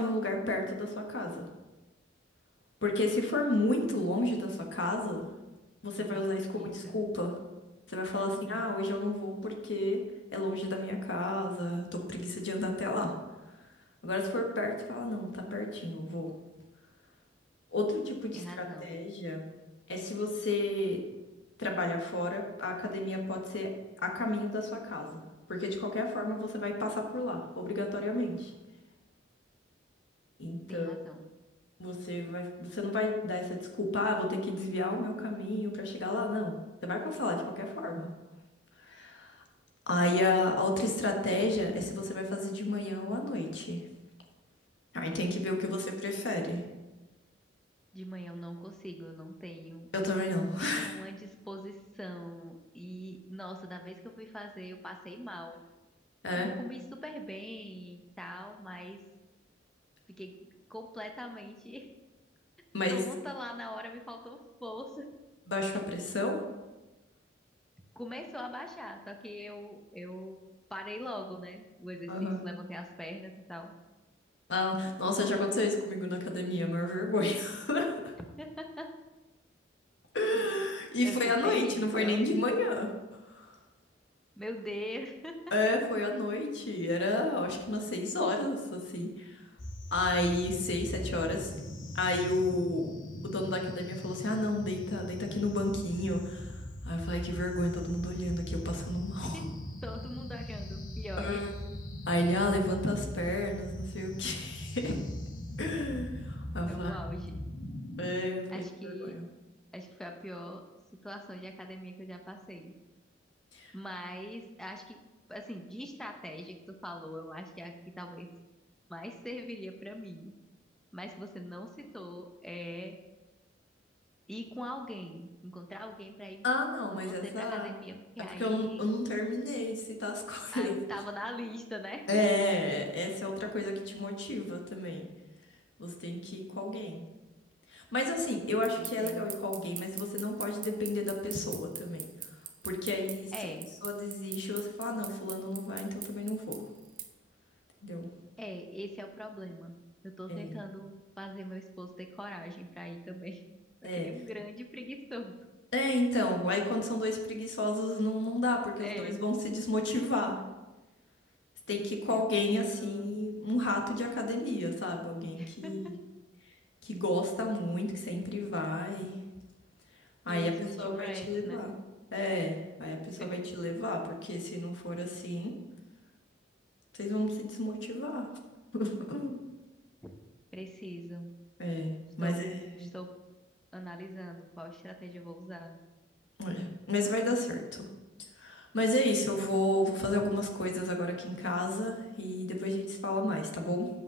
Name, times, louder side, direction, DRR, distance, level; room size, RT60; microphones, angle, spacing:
voice 1, 0.0-1.4 2.8-5.2 5.8-7.3 7.9-10.0 10.3-13.1 14.0-16.3 17.7-19.4 19.9-21.0 21.6-23.7 24.0-25.2 25.5-28.5 30.4-31.0 31.8-36.6 36.8-38.1 38.8-39.4 39.9-43.8 44.9-46.6 49.9-50.9 56.2-56.5 62.7-63.0 65.5-66.4 72.1-72.4 74.5-78.1 80.1-82.9 83.3-83.5 85.5-89.4 89.9-91.5 91.9-92.9 93.2-99.4 101.2-101.5 102.1-105.0 105.6-106.9 108.0-109.2 113.5-113.7 126.4-127.7 128.4-130.8 132.1-135.0 135.8-137.0 137.7-142.1 142.6-143.3 143.8-146.6 147.8-148.1 150.3-150.6 153.8-154.1 155.7-160.4 161.7-165.9 166.8-169.1 170.2-171.7 172.1-175.5 177.0-178.3 178.7-179.4 181.6-182.5 182.8-182.9 186.4-187.9 188.4-193.9, left 1 dB, 75° left, 3 dB, 1.5 m, -32 dB
voice 2, 6.0-7.0 8.1-8.7 18.3-19.0 30.7-31.3 45.6-45.8 46.1-46.2 47.9-49.9 50.5-55.6 56.3-59.0 60.2-61.9 62.9-65.1 68.0-70.4 70.7-73.7 78.4-78.9 81.0-82.6 84.4-85.4 99.2-99.4 99.8-101.8 106.7-107.4 108.5-109.2 109.7-110.6 111.0-112.7 113.7-115.0 115.3-118.3 118.9-120.3 120.9-123.0 124.3-126.4 126.9-128.9 130.5-132.2 138.8-139.3 143.3-143.7 148.4-149.8 150.0-153.4 153.8-155.4 158.8-159.2 161.9-163.1 165.4-165.9 170.3-171.7 173.2-173.3 180.0-180.1 180.5-181.3 182.2-183.1 183.7-185.8, equal, 5° left, 3 dB, 0.7 m, -43 dB
sound 1, 89.6-108.1, left 1 dB, 45° left, 1.1 m, -40 dB
sound 2, 138.6-147.1, right 11 dB, 50° right, 0.9 m, -40 dB
7.5 x 5.5 x 7.2 m, 1.1 s
head